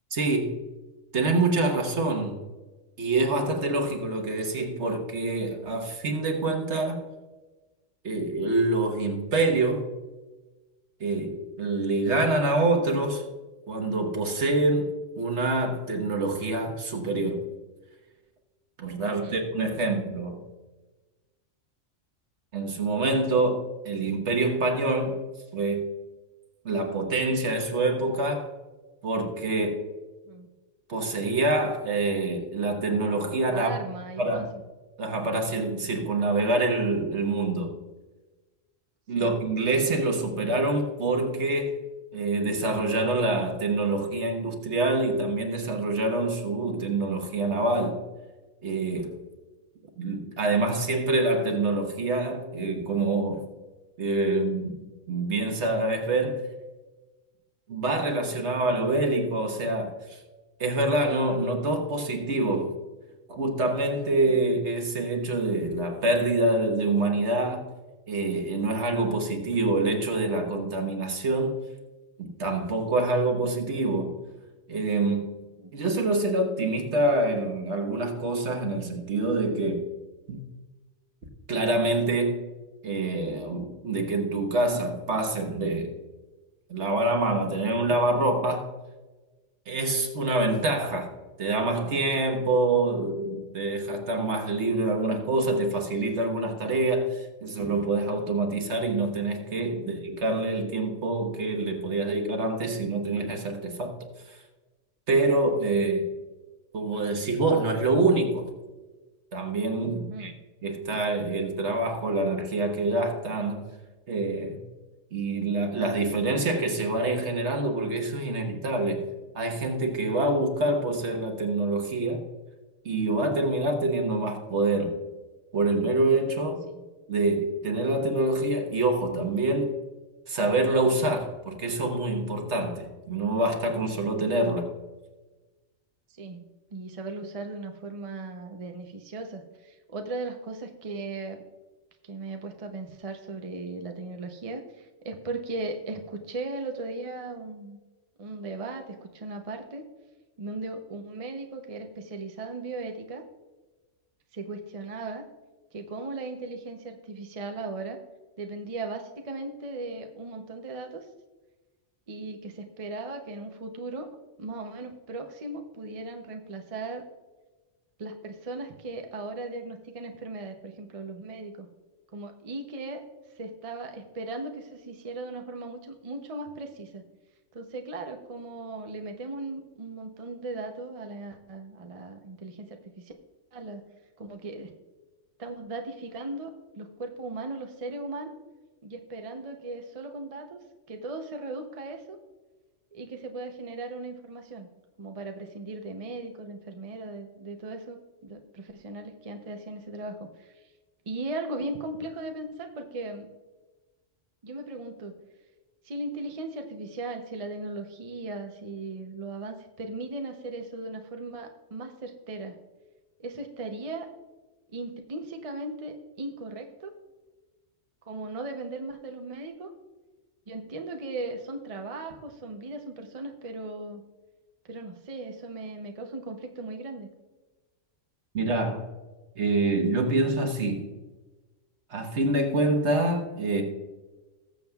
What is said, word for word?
Sí, tenés mucha razón y es bastante lógico lo que decís porque a fin de cuentas eh, los imperios eh, le ganan a otros cuando poseen una tecnología superior. Por darte un ejemplo, en su momento el Imperio Español fue la potencia de su época porque Mm. poseía eh, la tecnología naval Arma y para, cosas. ajá, para cir- circunnavegar el, el mundo. Los ingleses lo superaron porque eh, desarrollaron la tecnología industrial y también desarrollaron su tecnología naval. Eh, Además, siempre la tecnología, eh, como eh, bien sabes ver, va relacionado a lo bélico, o sea, es verdad, no, no todo es positivo. Justamente ese hecho de la pérdida de, de humanidad eh, no es algo positivo, el hecho de la contaminación tampoco es algo positivo. Eh, yo suelo ser optimista en algunas cosas en el sentido de que claramente eh, de que en tu casa pasen de lavar a mano a tener un lavarropa es una ventaja. Te da más tiempo, te deja estar más libre de algunas cosas, te facilita algunas tareas, eso lo puedes automatizar y no tenés que dedicarle el tiempo que le podías dedicar antes si no tenías ese artefacto. Pero, eh, como decís vos, no es lo único. También Mm. está el, el trabajo, la energía que gastan eh, y la- las diferencias que se van a ir generando, porque eso es inevitable. Hay gente que va a buscar poseer la tecnología y va a terminar teniendo más poder por el mero hecho Sí. de tener la tecnología y, ojo, también saberla usar, porque eso es muy importante. No basta con solo tenerla. Sí, y saberlo usar de una forma beneficiosa. Otra de las cosas que, que me he puesto a pensar sobre la tecnología es porque escuché el otro día un, un debate, escuché una parte donde un médico que era especializado en bioética se cuestionaba que cómo la inteligencia artificial ahora dependía básicamente de un montón de datos y que se esperaba que en un futuro más o menos próximo pudieran reemplazar las personas que ahora diagnostican enfermedades, por ejemplo, los médicos, como, y que se estaba esperando que eso se hiciera de una forma mucho, mucho más precisa. Entonces, claro, es como le metemos un, un montón de datos a la, a la inteligencia artificial, a la- como que estamos datificando los cuerpos humanos, los seres humanos, y esperando que solo con datos, que todo se reduzca a eso y que se pueda generar una información, como para prescindir de médicos, de enfermeras, de, de todos esos de profesionales que antes hacían ese trabajo. Y es algo bien complejo de pensar porque mm, yo me pregunto, si la inteligencia artificial, si la tecnología, si los avances permiten hacer eso de una forma más certera, ¿eso estaría intrínsecamente incorrecto? Como no depender más de los médicos. Yo entiendo que son trabajos, son vidas, son personas, pero Pero no sé, eso me, me causa un conflicto muy grande. Mira, eh, yo pienso así. A fin de cuentas,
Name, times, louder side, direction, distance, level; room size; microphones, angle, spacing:
voice 1, 0.1-0.6 1.1-2.4 3.0-7.0 8.0-9.9 11.0-13.2 13.7-17.5 18.8-20.5 22.5-25.2 25.5-25.9 26.6-28.5 29.0-29.8 30.9-33.7 34.2-34.5 35.0-37.8 39.1-41.8 42.1-48.0 48.6-49.2 50.0-53.5 54.0-54.8 55.1-56.5 57.7-60.2 60.6-62.7 63.3-67.7 68.1-71.6 72.2-74.1 74.7-75.3 75.7-79.9 80.3-80.4 81.5-82.5 82.8-86.0 86.7-88.7 89.7-91.1 91.4-104.0 104.3-104.4 105.1-106.1 106.7-108.5 109.3-110.3 110.6-113.7 114.1-114.6 115.1-119.0 119.3-122.3 122.8-125.0 125.5-126.7 127.1-129.7 130.3-134.7 228.3-228.9 229.4-230.9 231.9-233.6, right 2 dB, 65° right, 1.5 m, -26 dB
voice 2, 19.0-19.4 30.3-30.5 33.5-34.5 39.1-39.3 75.6-75.7 91.8-92.0 99.7-99.9 109.9-110.3 126.7-126.8 136.1-136.4 136.7-141.4 142.0-147.8 148.2-149.8 150.4-153.2 154.3-155.2 155.7-158.0 158.4-161.1 162.1-164.1 164.4-167.1 168.0-171.7 172.1-173.0 173.3-177.0 177.5-183.1 183.5-183.8 184.2-184.7 185.4-188.3 188.8-190.6 190.9-192.2 192.9-194.7 195.0-200.6 201.1-203.3 204.4-205.2 205.8-212.6 213.2-214.1 214.7-216.9 218.1-219.7 220.5-224.0 224.7-227.1, right 2 dB, 35° right, 0.7 m, -37 dB
19.5 x 7.2 x 2.3 m
omnidirectional pair, 1.3 m